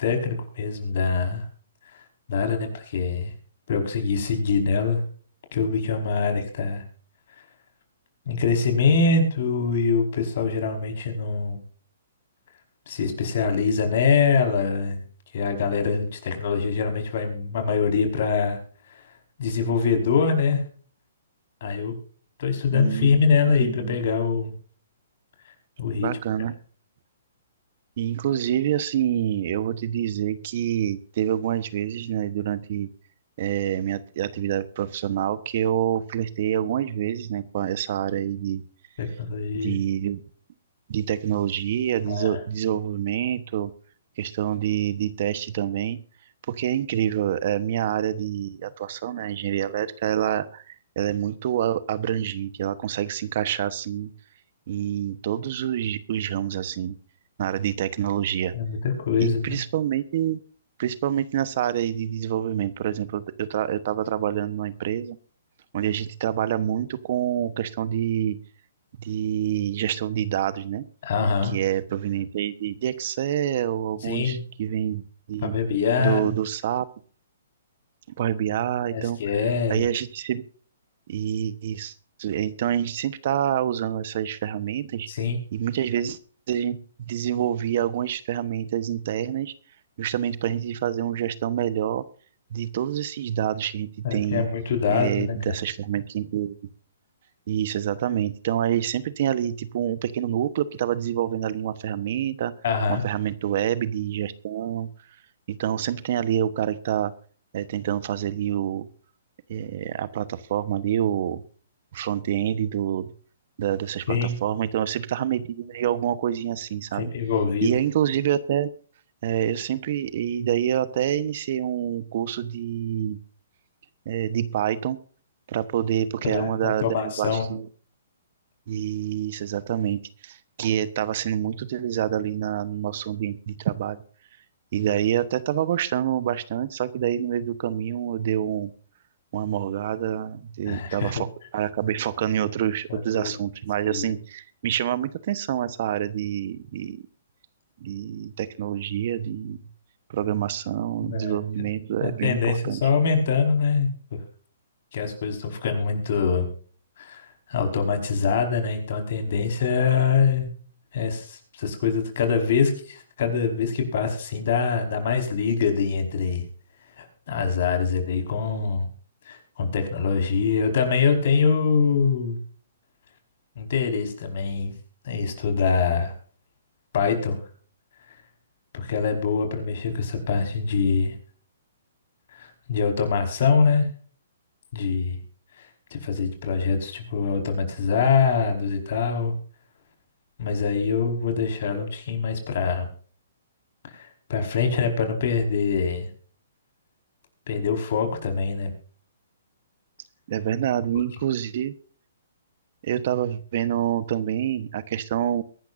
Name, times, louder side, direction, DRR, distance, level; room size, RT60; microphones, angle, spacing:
voice 1, 0.0-1.5 2.3-3.3 3.7-5.0 5.5-6.8 8.2-11.6 12.9-15.0 15.3-18.6 19.4-20.6 21.6-21.9 22.4-24.5 25.8-26.1 39.0-39.7 42.1-42.4 58.5-59.6 71.0-71.5 74.0-74.4 75.4-76.3 78.9-79.8 85.1-85.4 94.0-95.4 102.6-103.0 114.1-114.3 117.1-117.8 126.2-127.4 140.7-141.1 142.9-143.3 143.9-144.1 151.0-151.4 152.0-154.2 154.9-156.5 157.0-157.2 157.5-160.5 160.9-166.4 167.0-168.9 169.3-172.4 173.5-174.7 175.0-176.1 176.9-177.4 178.7-181.1 182.4-183.9 184.7-185.2 185.9-189.3 190.4-192.9 193.9-196.1 197.5-198.7, left 5 dB, 60° left, 5 dB, 5.0 m, -24 dB
voice 2, 22.7-23.2 23.6-24.0 25.9-26.5 28.0-32.9 33.4-38.6 39.5-40.2 40.9-43.7 44.2-46.0 46.5-54.1 54.7-56.9 57.4-58.5 59.2-60.4 60.8-65.2 65.7-68.4 69.0-70.8 71.4-75.0 75.3-75.6 76.0-76.9 78.2-79.2 79.7-80.4 81.1-81.9 82.2-85.1 85.5-86.2 86.5-89.5 90.0-92.0 92.5-94.5 94.9-96.5 97.5-102.5 102.9-104.9 105.5-107.1 107.5-108.9 109.5-111.4 111.9-113.1 113.6-117.1 117.6-118.7 119.2-123.2 124.0-125.0 125.5-127.7 128.7-134.0 134.7-138.7 139.3-141.3 141.5-147.0 147.8-149.6 150.1-152.8 200.3-201.7 202.8-205.4, right 10 dB, 55° right, 15 dB, 1.1 m, -27 dB
23.0 x 12.0 x 2.7 m, 0.42 s
hypercardioid pair, 135°, 0 cm